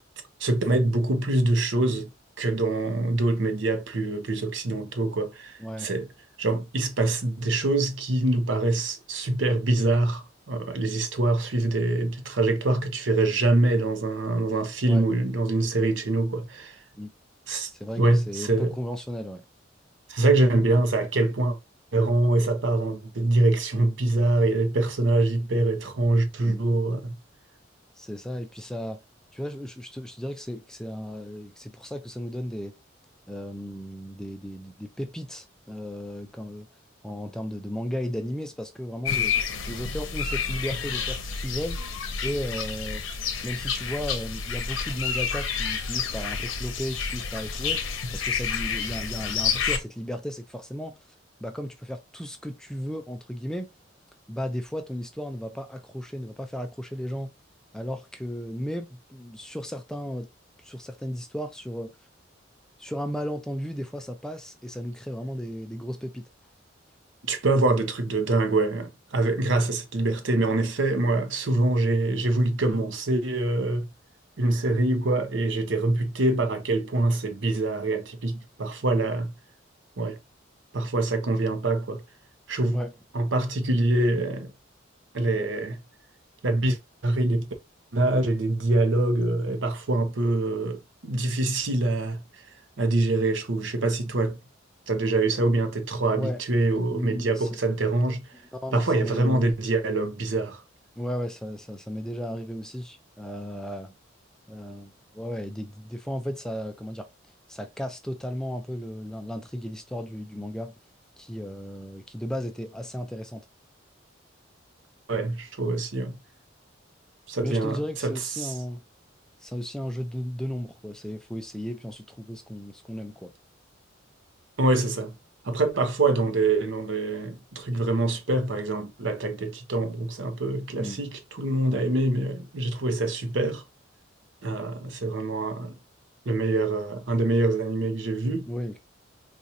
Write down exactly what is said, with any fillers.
Se mettre beaucoup plus de choses que dans d'autres médias plus plus occidentaux, quoi. Ouais. C'est genre, il se passe des choses qui nous paraissent super bizarres. Heu, les histoires suivent des des trajectoires que tu verrais jamais dans un dans un film Ouais. ou dans une série de chez nous, quoi. Mmh. C C'est vrai que ouais, c'est pas c'est conventionnel, ouais. c'est ça que j'aime bien, c'est à quel point et ça part dans des directions bizarres, il y a des personnages hyper étranges toujours, heu. C'est ça et puis ça tu vois, je je je te je te dirais que c'est que c'est un que c'est pour ça que ça nous donne des, hem, des des des pépites, heu, quand, heu, en en termes de de manga et d'animé. C'est parce que vraiment les les auteurs ont cette liberté de faire ce qu'ils veulent et heu, même si tu vois, hem, il y a beaucoup de mangaka qui finissent par un peu flopper, qui finissent par échouer, parce que ça dit il y a il y a il y a un prix à cette liberté, c'est que forcément, bah, comme tu peux faire «tout ce que tu veux» entre guillemets, bah, des fois ton histoire ne va pas accrocher, ne va pas faire accrocher les gens alors que mais sur certains, sur certaines histoires, sur, heu, sur un malentendu, des fois ça passe et ça nous crée vraiment des des grosses pépites. Tu peux avoir des trucs de dingue, ouais, avec grâce à cette liberté, mais en effet, moi, souvent, j'ai j'ai voulu commencer, heu, une série ou quoi et j'ai été rebuté par à quel point c'est bizarre et atypique. Parfois la ouais, parfois ça convient pas, quoi. Je trouve Ouais. en particulier, heu, les la bizarrerie des personnages et des dialogues, heu, est parfois un peu, heu, difficile à à digérer, je trouve. Je sais pas si toi, tu as déjà eu ça ou bien tu es trop Ouais. habitué aux médias pour que ça te dérange? Non, mais Parfois, il y a vraiment c'est des dialogues bizarres. ouais, ouais, ça ça ça m'est déjà arrivé aussi. Heu, heu, ouais, ouais, des des fois, en fait, ça comment dire? Ça casse totalement un peu le l'in l'intrigue et l'histoire du du manga qui, heu, qui de base était assez intéressante. Ouais, je trouve aussi, ouais. Ça Mais je te devient dirais que ça c'est te aussi s un c'est aussi un jeu de de nombres, quoi. C'est faut essayer puis ensuite trouver ce qu'on ce qu'on aime, quoi. ouais, c'est ça. Après, parfois, dans des dans des trucs vraiment super, par exemple, l'attaque des Titans, bon, c'est un peu Mmh. classique, tout le monde a aimé, mais j'ai trouvé ça super. Heu, c'est vraiment un le meilleur, heu, un des meilleurs animés que j'ai vus. Oui.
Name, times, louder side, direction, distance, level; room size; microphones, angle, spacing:
voice 1, 0.4-2.1 2.4-6.1 6.4-16.8 17.5-17.7 18.0-18.7 20.1-21.6 21.9-27.1 67.3-73.9 74.4-79.3 80.0-80.2 80.7-82.0 82.5-82.8 83.1-84.5 85.1-85.8 86.4-86.8 87.0-87.5 87.9-92.4 92.8-94.4 94.9-98.2 98.7-100.6 115.1-116.2 117.3-118.5 124.6-125.1 125.4-133.6 134.4-135.7 136.3-138.5, right 2 dB, 70° right, 0.7 m, -24 dB
voice 2, 5.6-5.9 14.9-15.1 17.0-17.1 17.7-19.4 26.4-26.6 28.0-29.0 29.3-32.7 33.3-36.7 37.0-39.3 39.7-41.8 42.2-43.0 43.4-47.8 48.1-51.0 51.4-53.7 54.3-57.3 57.7-60.3 60.6-61.9 62.8-66.2 82.7-82.9 96.1-96.4 96.9-97.5 98.6-99.4 101.0-103.9 104.5-107.1 107.5-110.7 111.2-113.5 117.4-118.8 119.4-123.3 130.8-131.0 131.7-131.9 138.5-138.8, equal, 5° left, 0.3 m, -34 dB
sound 1, 39.1-49.8, left 6 dB, 85° left, 0.7 m, -29 dB
4.2 x 2.4 x 2.7 m
head